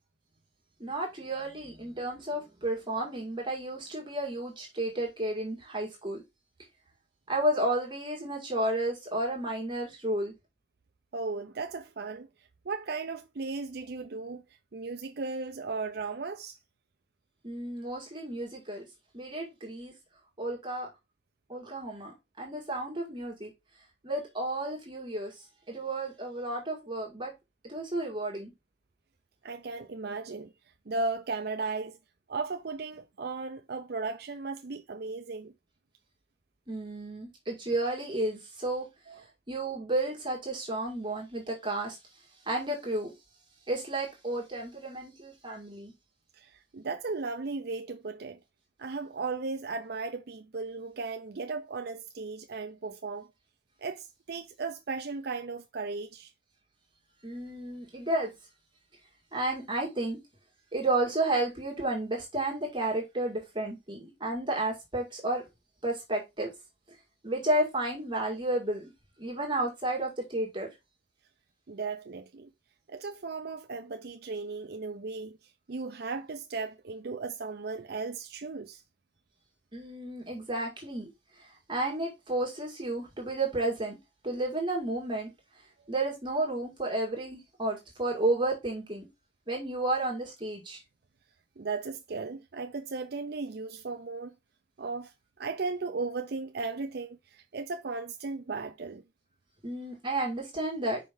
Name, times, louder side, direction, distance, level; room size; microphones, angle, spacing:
voice 1, 0.8-6.2 7.3-10.3 17.4-18.9 19.1-19.9 20.4-20.9 21.5-23.5 24.0-27.3 27.6-28.5 36.7-38.9 39.5-42.0 42.4-43.1 43.7-45.9 57.2-58.3 59.3-60.2 60.7-65.4 65.8-66.5 66.9-67.0 67.2-68.9 69.2-70.7 79.7-84.0 84.2-89.1 89.5-90.8 99.6-101.0, right 1 dB, 25° right, 1.8 m, -32 dB
voice 2, 11.1-14.4 14.7-16.6 29.4-30.5 30.9-32.0 32.3-35.5 39.1-39.2 46.3-48.4 48.8-53.3 53.8-56.3 71.7-72.5 72.9-78.8 91.6-94.3 94.8-99.0, right 4 dB, 60° right, 0.6 m, -36 dB
5.3 x 5.0 x 3.6 m
head